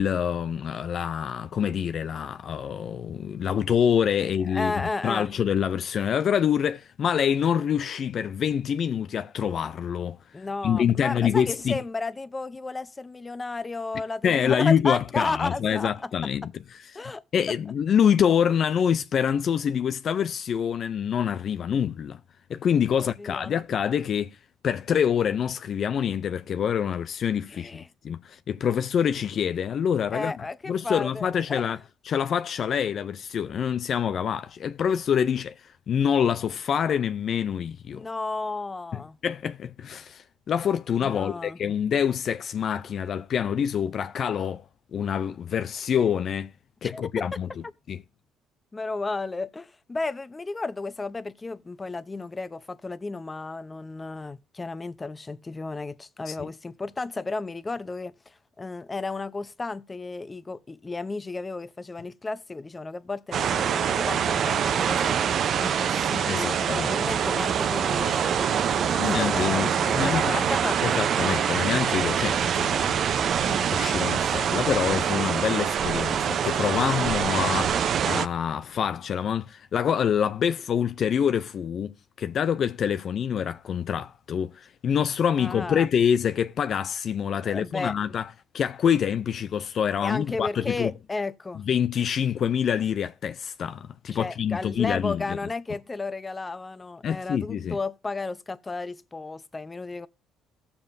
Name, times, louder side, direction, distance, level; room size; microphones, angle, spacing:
voice 1, 0.0-4.7 5.0-11.8 14.2-16.5 16.8-17.0 17.3-22.2 22.5-24.4 24.6-31.8 32.0-38.1 38.9-46.5 46.8-47.5 47.9-48.0 56.3-56.5 66.2-66.9 69.0-70.2 70.8-72.9 73.8-88.3 88.5-90.9 91.7-95.4 97.0-97.8, left 8 dB, 55° left, 0.4 m, -26 dB
voice 2, 4.5-5.3 10.3-16.1 16.9-17.2 22.9-23.5 27.5-27.9 30.1-31.6 37.9-39.2 41.0-41.6 46.8-47.4 48.7-65.2 65.6-70.8 73.5-73.9 85.4-85.9 87.4-88.0 90.0-91.6 94.1-100.1, left 3 dB, 25° left, 0.7 m, -33 dB
sound 1, 63.3-78.3, right 8 dB, 55° right, 0.7 m, -25 dB
15.5 x 7.0 x 2.6 m
supercardioid pair, 80°, 0 cm